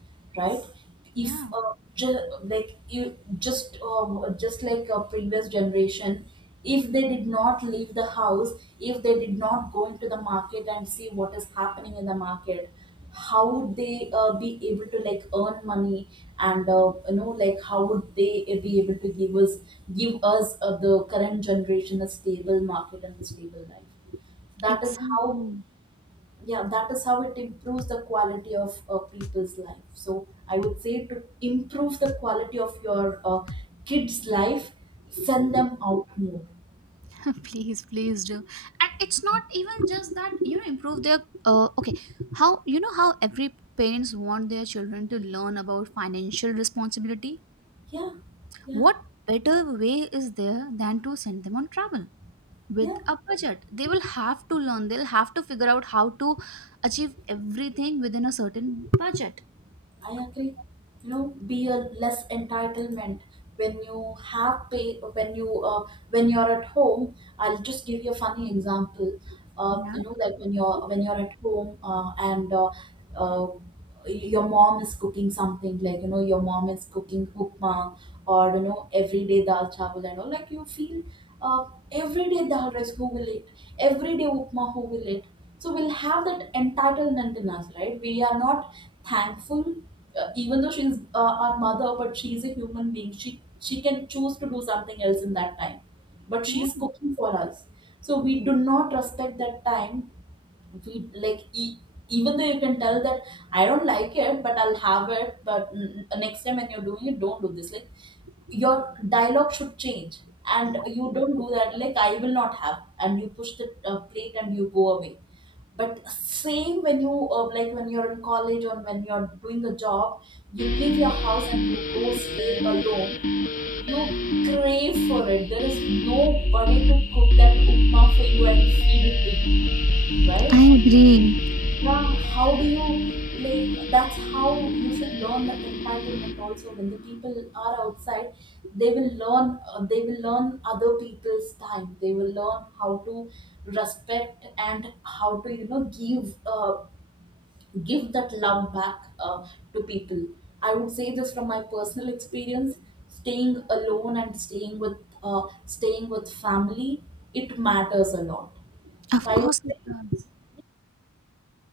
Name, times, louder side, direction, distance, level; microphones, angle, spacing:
voice 1, 0.3-0.7 1.2-6.2 6.6-12.7 13.1-16.0 16.4-23.8 24.6-25.4 26.5-29.7 30.1-33.5 33.9-34.7 35.2-36.5 39.3-39.4 47.9-48.2 48.7-48.9 52.8-53.0 60.0-60.5 61.0-63.2 63.6-67.1 67.4-69.2 69.6-72.9 73.1-73.6 74.0-78.0 78.3-81.0 81.4-83.4 83.8-85.2 85.6-89.8 90.1-93.4 93.6-95.8 96.3-97.6 98.1-100.1 100.9-101.8 102.1-107.8 108.5-110.2 110.4-115.2 115.8-120.2 120.5-123.2 123.8-124.2 124.4-129.5 130.2-130.6 131.8-133.0 133.3-138.3 138.7-143.3 143.7-146.9 147.7-149.5 149.7-150.3 150.6-152.7 153.3-155.0 155.2-155.6 155.8-157.0 157.3-158.5 159.3-159.5, right 2 dB, 20° right, 6.1 m, -26 dB
voice 2, 1.2-1.5 23.3-23.4 25.0-25.6 35.2-35.6 37.1-43.5 43.8-47.4 48.7-49.0 49.3-52.1 52.7-59.3 69.7-70.0 70.7-70.8 96.5-96.9 110.8-110.9 130.5-131.4 159.1-159.6 159.9-160.2, right 2 dB, 70° right, 3.7 m, -24 dB
sound 1, 27.8-28.0 29.2-29.4 30.6-30.8 32.1-32.2 33.5-33.7, left 1 dB, 85° left, 7.3 m, -36 dB
sound 2, 120.6-136.5, left 1 dB, 40° left, 3.2 m, -21 dB
head